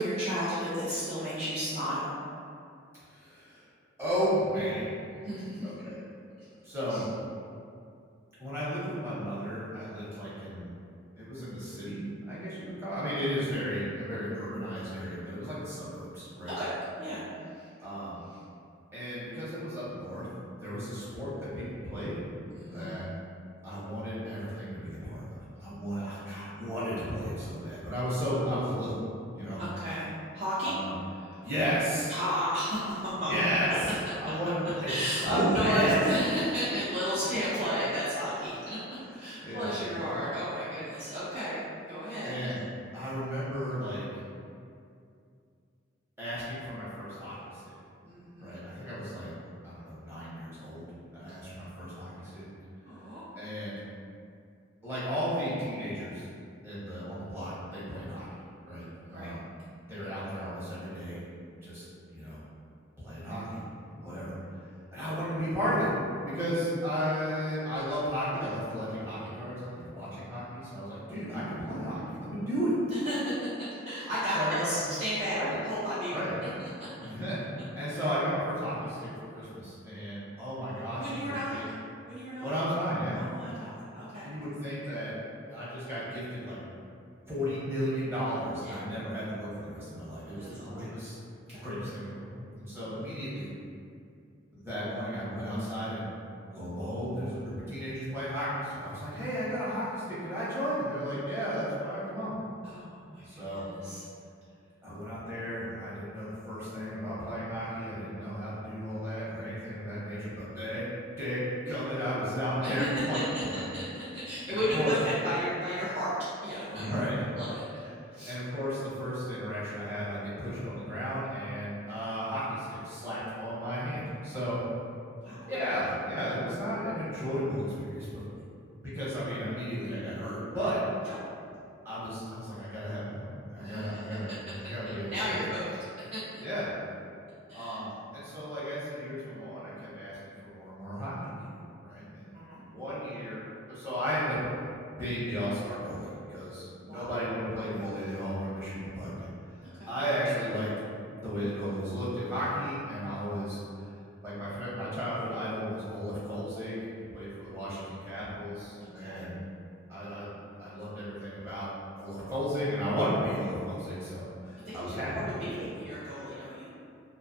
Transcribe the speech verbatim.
your childhood that still makes you smile? Oh, man. Okay. So, when I lived with my mother, I lived, like, in it was in the city, I guess you would call I mean, it is very a very urbanized area, but it was like the suburbs, right? Okay, yeah. Um, and because it was up north, there was a sport that people played Mhm. that I wanted everything to be a part of. I want I God, I wanted to play it so bad, but I was so I was little, you know? Okay. Hockey? Um Yes! Ah. Yes! I wanted to play it so North. bad. Littles can't play, that's hockey. Bless Yeah, your yeah. heart. Oh my goodness. Okay, go ahead. And I remember, like asking for my first hockey stick, Mhm. right? I think I was, like, I don't know, nine years old, and I asked for my first hockey stick, Oh. and, like, all the teenagers in the on the block, they played hockey, right? Right. Um, they were out there almost every day, just, you know, playing hockey, whatever, and I wanted to be part of it because I I loved hockey, I loved collecting hockey cards, I loved watching hockey, so I was like, "Dude, I can play hockey, let me do it." I got So I got my this. first Stand back. Right, Hold my beer. right. And so I got my first hockey stick for Christmas, and, oh my gosh, When you you were would think nine? When you were when I nine? was nine, yeah, Oh my yeah. god. Okay. You would think that I just got gifted, like, forty million dollars and Yeah. I'd never have to work for the rest of my life. It was the That's awesome. greatest Yeah. greatest thing in the world, and so immediately that morning, I went outside and lo and behold, there's a group of teenagers playing hockey, so I was like, "Hey, I got a hockey stick, can I join?" And they're like, "Yeah, that's fine, come on." Oh my So goodness. I went out there, I didn't know the first thing about playing hockey, I didn't know how to do all that or anything of that nature, but dag dadgummit, I was out there wanting to play. And of When you went course in by your by your heart. Yeah. Right. Love it. And of course, the first interaction I have, I get pushed on the ground and a hockey stick slapped on my hand. So, Wow. yeah, yeah, it was not an enjoyable experience, but because, I mean, immediately I got hurt, but Yep. I was I was like, "I gotta have more. I gotta I gotta I gotta be able to Now play you're again." hooked. Yeah. Um, and so, like, as the years went on, I kept asking for more and more hockey gear, right? And Mhm. one year so I ended up being the all-star goalie because Wow. nobody wanted to play goalie, they all wanted to shoot the puck, and Okay. I actually liked the way the goalies looked in hockey, and I always like, my fa my childhood idol was Olaf Kolzig, he played for the Washington Capitals, Okay. and I I I loved everything about Olaf Kolzig, and I wanted to be Olaf Kolzig, so But they I was give you more happy. to be when you're a goalie, don't you?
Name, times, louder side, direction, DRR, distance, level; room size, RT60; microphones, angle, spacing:
voice 1, 0.0-2.1 5.2-5.7 6.4-6.5 6.9-7.0 16.5-17.7 18.3-18.4 22.5-22.9 29.6-30.8 31.0-31.5 32.1-33.3 33.7-33.8 34.8-38.8 39.2-42.5 48.0-48.6 51.2-51.3 52.8-53.2 59.1-59.4 72.9-76.2 76.8-76.9 77.9-78.0 81.0-81.7 82.1-82.5 83.1-84.3 88.6-88.8 90.4-91.1 91.5-91.6 92.5-93.1 102.6-104.0 112.6-116.1 116.4-116.8 117.4-118.4 125.2-125.4 131.0-131.2 133.6-134.4 134.8-135.7 136.0-136.4 137.5-137.8 142.3-142.6 146.9-147.1 149.6-149.9 158.8-159.3 164.6-166.7, equal, 35° right, -11 dB, 0.4 m, -34 dB
voice 2, 3.1-3.6 4.0-4.9 5.6-6.0 6.6-7.1 8.4-10.7 11.2-16.5 17.8-18.2 18.9-20.3 20.6-21.6 21.9-22.1 22.7-23.1 23.6-29.0 29.4-29.6 30.6-30.9 31.4-32.1 33.3-33.7 34.2-36.0 37.2-37.5 39.4-39.7 40.0-40.2 42.2-42.6 42.9-44.1 46.2-47.7 48.4-49.3 49.6-50.9 51.1-52.4 53.4-53.8 54.8-56.3 56.6-58.3 58.6-59.4 59.9-61.2 61.6-61.9 62.1-62.4 63.0-63.6 63.9-64.3 64.9-65.9 66.2-72.7 74.3-74.7 75.3-75.5 76.1-76.3 77.0-77.4 77.8-81.6 82.4-83.2 84.2-85.1 85.5-86.6 87.3-91.2 91.4-92.3 92.7-93.5 94.5-96.1 96.5-102.3 103.2-103.6 104.8-110.8 111.2-113.6 114.5-114.9 116.7-117.2 118.3-124.6 125.5-128.2 128.7-130.8 131.8-133.3 133.5-135.4 136.4-136.7 137.5-142.4 142.7-143.4 143.7-144.4 145.0-149.3 149.9-150.7 151.2-153.9 154.2-159.4 159.9-160.3 160.6-161.7 161.9-165.7, equal, 15° right, -11 dB, 0.7 m, -34 dB
2.5 x 2.3 x 2.5 m, 2.4 s
head